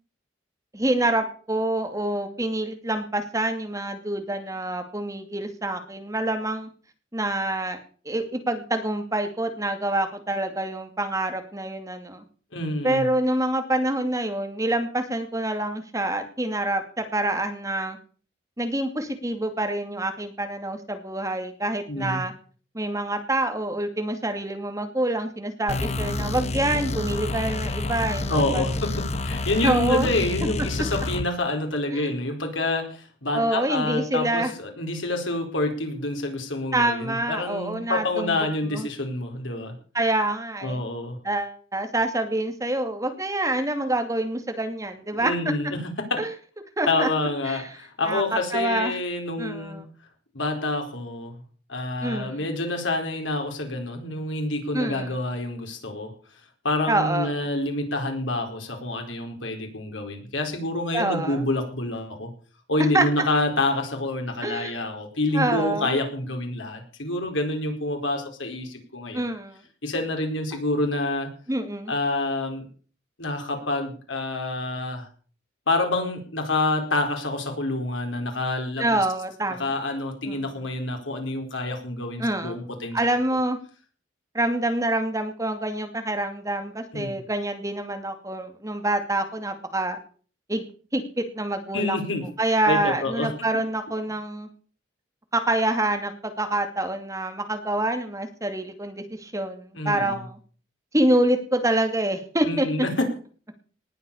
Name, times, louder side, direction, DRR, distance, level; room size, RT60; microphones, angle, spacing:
voice 1, 0.7-6.7 7.1-7.8 8.0-12.2 12.8-18.0 18.6-22.3 22.7-28.6 29.6-30.1 31.9-32.1 33.3-34.5 36.7-38.4 38.7-38.9 39.9-40.8 41.2-45.3 46.2-46.3 46.8-47.1 47.5-47.6 48.1-49.0 49.4-49.8 52.0-52.5 54.7-55.1 56.9-57.3 60.9-61.4 62.9-63.0 64.4-64.8 65.3-66.0 69.1-69.6 71.5-71.9 78.8-79.6 80.3-80.5 82.2-82.6 82.9-83.6 84.3-90.0 90.5-90.6 90.9-92.0 92.4-94.5 95.3-100.4 100.9-102.7, right 1 dB, 15° right, 6 dB, 2.4 m, -26 dB
voice 2, 12.5-13.1 21.9-22.2 28.3-39.7 40.6-41.2 45.1-45.9 46.9-49.8 50.3-51.4 51.7-56.1 56.6-62.3 62.7-69.3 69.8-71.3 71.9-72.6 73.2-75.1 75.7-79.0 79.6-83.0 86.9-87.1 91.7-92.3 92.6-93.3 99.7-100.2 102.4-103.1, left 2 dB, 85° left, 4 dB, 4.6 m, -27 dB
sound 1, 25.7-31.3, left 2 dB, 35° left, 1.1 m, -28 dB
19.0 x 8.1 x 7.1 m, 0.42 s
head